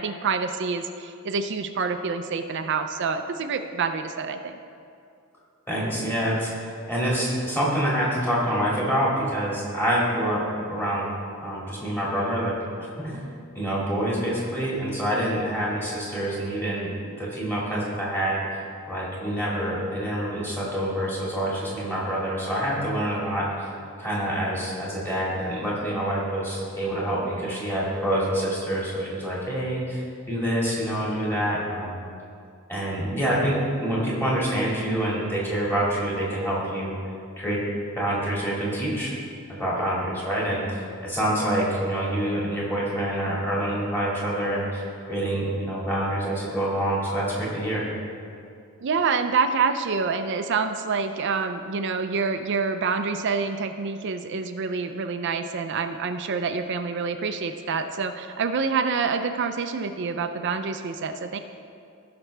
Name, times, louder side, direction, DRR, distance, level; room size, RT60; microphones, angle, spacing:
voice 1, 0.0-4.6 48.8-61.4, right 5 dB, 55° right, 7 dB, 0.4 m, -27 dB
voice 2, 5.7-10.4 10.7-11.1 11.4-12.5 13.0-13.3 13.5-16.9 17.2-18.4 18.9-23.7 24.0-32.1 32.7-37.0 37.4-37.6 38.0-39.1 39.5-47.8, right 1 dB, 10° left, -6 dB, 2.4 m, -26 dB
17.0 x 6.0 x 3.3 m, 2.5 s
head